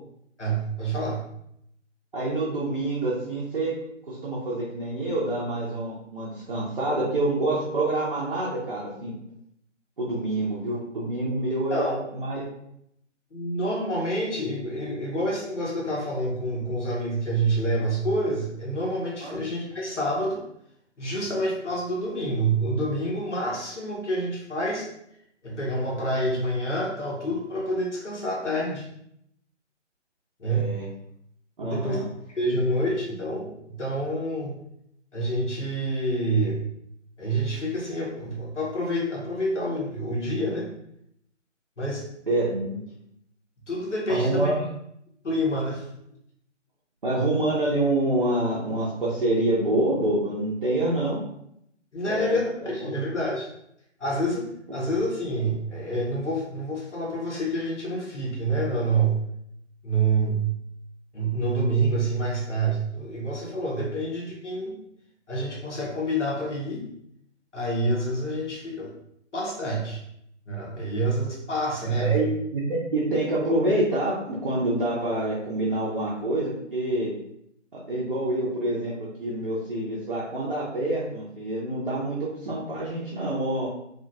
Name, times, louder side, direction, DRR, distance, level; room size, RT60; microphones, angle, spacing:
voice 1, 0.4-1.2 11.7-12.0 13.3-20.4 21.0-24.9 25.4-28.9 30.4-30.7 31.6-32.0 32.3-33.5 33.8-34.5 35.1-36.6 37.2-40.7 41.8-42.0 43.7-44.5 45.2-45.9 51.9-53.5 54.0-54.5 54.7-59.2 59.8-60.5 61.1-64.7 65.3-66.8 67.5-68.9 69.3-70.0 70.5-72.2, right 1 dB, 65° left, -3 dB, 1.2 m, -27 dB
voice 2, 2.1-3.7 4.1-9.1 10.0-12.4 19.2-19.4 30.4-30.9 31.6-32.0 42.3-42.8 44.1-44.6 47.0-51.2 52.1-52.4 52.8-53.0 71.8-77.1 77.9-83.7, right 1 dB, 45° right, -7 dB, 0.6 m, -27 dB
2.7 x 2.7 x 2.3 m, 0.74 s
figure-of-eight pair, 150°, 37 cm